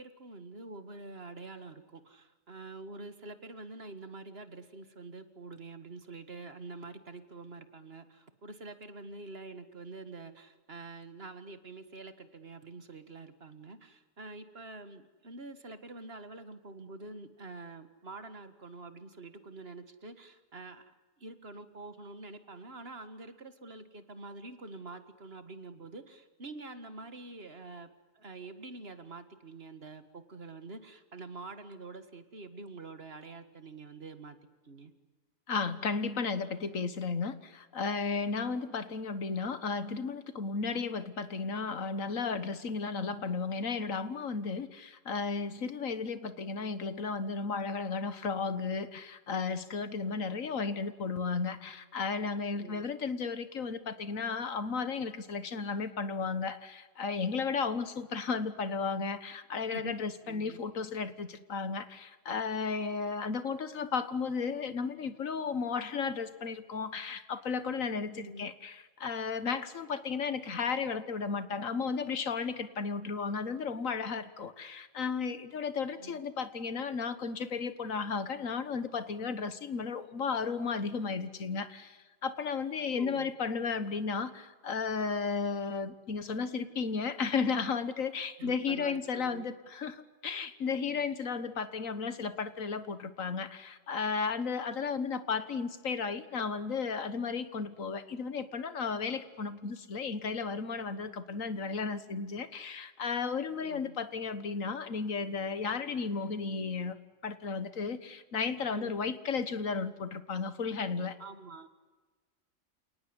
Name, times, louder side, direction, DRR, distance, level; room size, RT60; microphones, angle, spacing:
voice 1, 0.0-20.9 21.2-27.9 28.2-34.4 34.7-34.9 52.5-52.9 59.7-59.9 60.2-60.6 68.1-68.5 76.0-76.2 82.9-83.3 88.4-89.5 90.9-91.2 103.6-104.0 108.7-108.9 111.2-111.7, right 3 dB, 50° right, 10 dB, 2.0 m, -46 dB
voice 2, 35.5-107.0 107.2-111.2, left 5 dB, 80° left, 13 dB, 1.8 m, -34 dB
29.0 x 19.0 x 9.8 m, 1.2 s
omnidirectional pair, 1.4 m